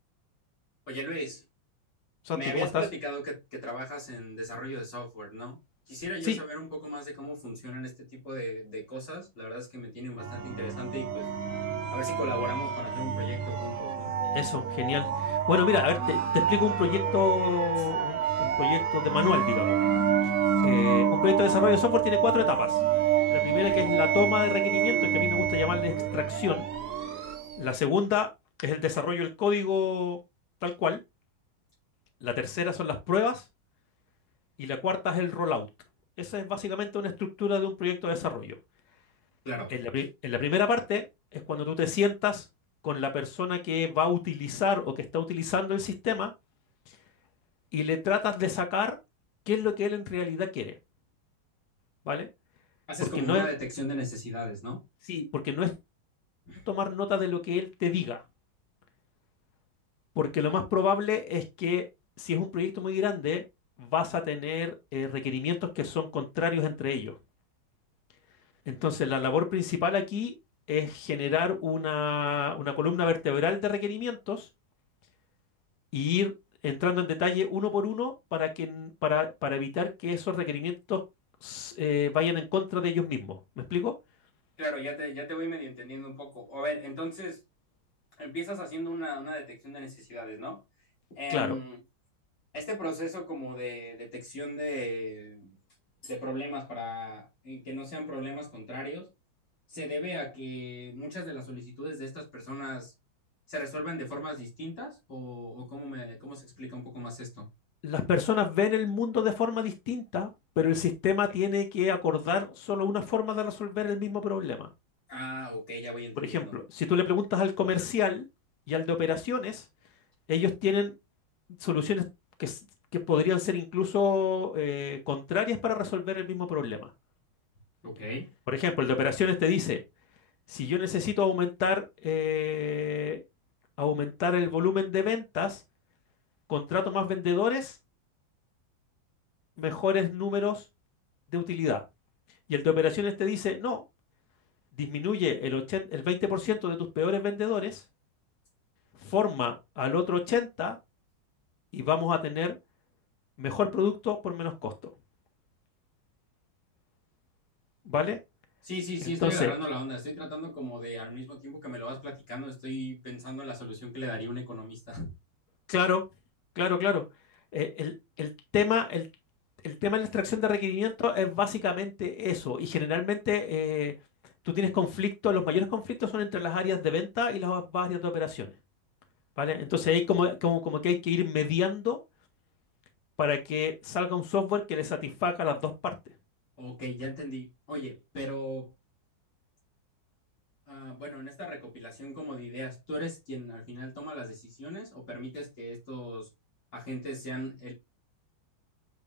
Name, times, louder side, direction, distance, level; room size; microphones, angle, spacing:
voice 1, 0.9-1.4 2.3-5.6 5.9-11.3 11.9-14.1 17.8-17.9 23.5-23.9 39.5-39.7 52.9-54.8 56.5-56.6 84.6-87.4 88.2-90.6 91.2-91.8 92.5-95.6 96.0-99.1 99.7-102.9 103.5-107.5 115.1-116.6 127.8-128.3 158.6-165.1 186.6-188.7 190.7-196.3 196.7-197.7, equal, 80° left, 5.6 m, -37 dB
voice 2, 2.2-2.8 6.2-6.4 14.3-19.8 20.2-20.3 20.6-22.8 23.3-26.6 27.6-28.3 28.6-30.2 30.6-31.0 32.2-33.4 34.6-35.7 36.2-38.5 39.7-41.0 41.3-42.5 42.8-46.3 47.7-48.9 49.5-50.7 52.1-52.3 53.2-53.5 55.1-55.7 56.7-58.2 60.2-61.8 62.2-63.4 63.8-67.1 68.7-70.3 70.7-74.5 75.9-76.3 76.6-81.0 81.4-83.9 91.3-91.5 107.8-110.3 110.6-114.7 116.3-118.2 118.7-119.6 120.3-120.9 121.6-122.0 122.4-122.6 122.9-126.9 128.5-129.8 130.5-133.2 133.8-135.6 136.5-137.8 139.6-140.6 141.3-141.8 142.5-143.8 144.8-147.8 149.0-150.8 151.7-152.6 153.4-154.7 157.9-158.2 159.0-159.5 165.7-166.0 166.6-167.0 167.5-169.1 169.6-173.9 174.4-178.5 179.4-182.0 183.2-185.7, left 7 dB, 60° left, 1.3 m, -28 dB
sound 1, 10.2-27.7, right 9 dB, 50° right, 1.1 m, -28 dB
8.0 x 5.2 x 2.5 m
omnidirectional pair, 2.2 m